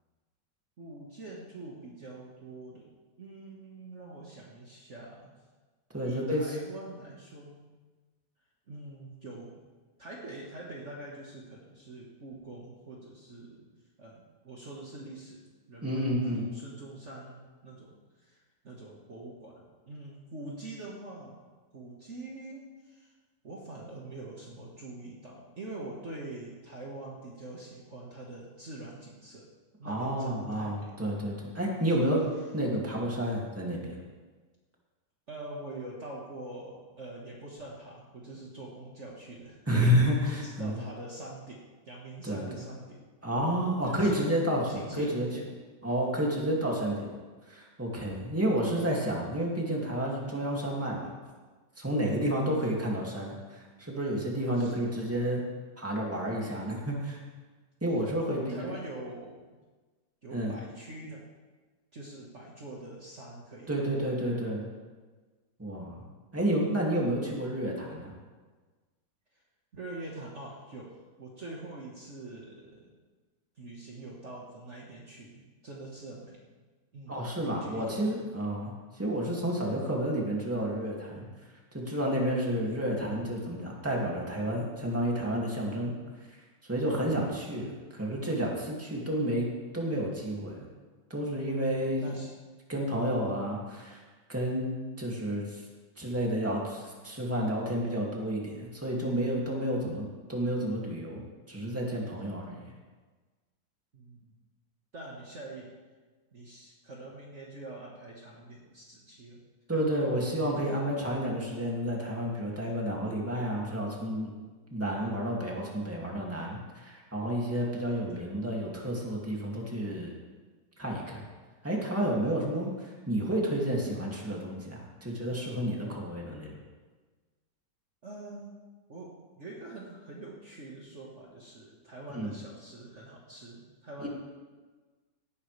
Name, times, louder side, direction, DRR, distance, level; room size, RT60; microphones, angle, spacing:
voice 1, 0.8-2.9 3.2-5.3 6.0-7.8 8.7-9.6 10.0-13.7 14.0-15.4 15.7-18.4 18.6-21.4 21.7-23.1 23.4-29.5 29.8-30.9 31.6-31.8 35.3-39.9 40.2-41.6 41.8-43.0 43.9-45.5 46.8-47.0 52.3-52.4 54.5-54.9 58.2-59.4 60.2-61.2 61.9-63.9 69.3-69.4 69.7-70.9 71.2-72.9 73.6-76.4 76.9-77.3 77.6-78.3 87.0-87.3 92.0-92.3 99.0-99.5 103.9-104.3 104.9-105.7 106.3-109.4 109.7-109.8 110.7-110.8 118.1-118.3 128.0-128.5 128.9-134.1, right 2 dB, 45° right, -3 dB, 1.8 m, -44 dB
voice 2, 5.9-6.5 15.8-16.5 29.8-32.2 32.5-34.0 39.7-40.8 42.2-42.4 43.2-45.3 45.8-47.1 47.5-51.1 51.8-55.4 55.8-57.2 57.8-58.7 60.3-60.5 63.7-64.7 65.6-66.1 66.3-68.1 77.1-81.3 81.7-85.9 86.7-89.5 89.7-90.7 91.1-92.1 92.7-94.0 94.3-94.7 95.0-95.6 96.0-101.2 101.5-102.6 109.7-114.3 114.7-120.1 120.8-121.3 121.6-126.6 132.1-132.3 134.0-134.1, equal, 10° right, -3 dB, 2.2 m, -30 dB
17.5 x 11.0 x 3.3 m, 1.3 s
omnidirectional pair, 1.9 m